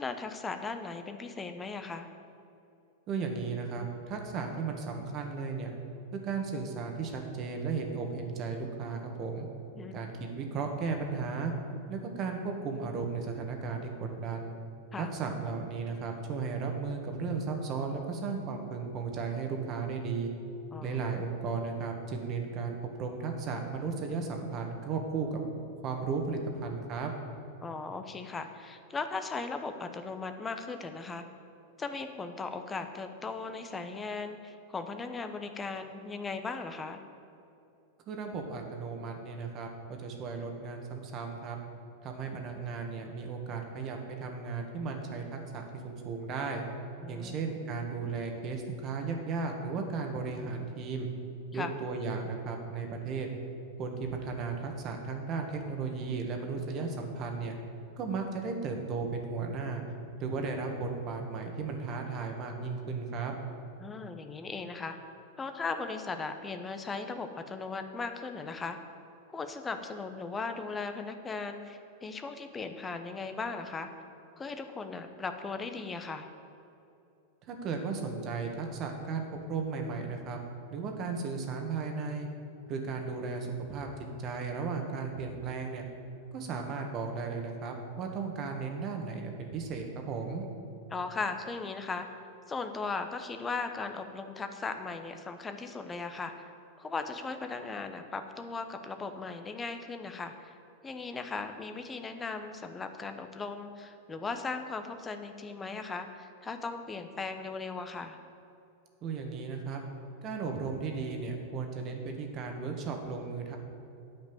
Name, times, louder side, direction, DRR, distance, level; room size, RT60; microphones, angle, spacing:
voice 1, 0.0-2.1 9.8-10.0 14.9-15.1 20.7-21.0 27.6-31.3 31.8-37.0 47.0-47.4 51.5-51.7 63.8-65.0 65.4-68.8 69.3-73.9 74.4-76.3 90.9-92.1 92.5-96.5 96.8-100.5 100.8-108.2, left 4 dB, 20° left, 7 dB, 0.9 m, -38 dB
voice 2, 3.1-5.7 6.1-9.5 9.9-11.5 11.9-14.5 14.9-20.3 20.8-25.4 25.8-27.1 38.1-41.6 42.0-46.6 47.1-51.1 51.5-53.3 53.8-57.6 58.0-59.8 60.2-63.3 77.5-80.4 80.7-82.3 82.7-83.9 84.2-85.9 86.3-90.4 109.0-109.8 110.2-113.6, right 4 dB, 40° right, 3 dB, 1.7 m, -35 dB
9.2 x 5.2 x 8.0 m, 2.7 s
hypercardioid pair, 100°, 0 cm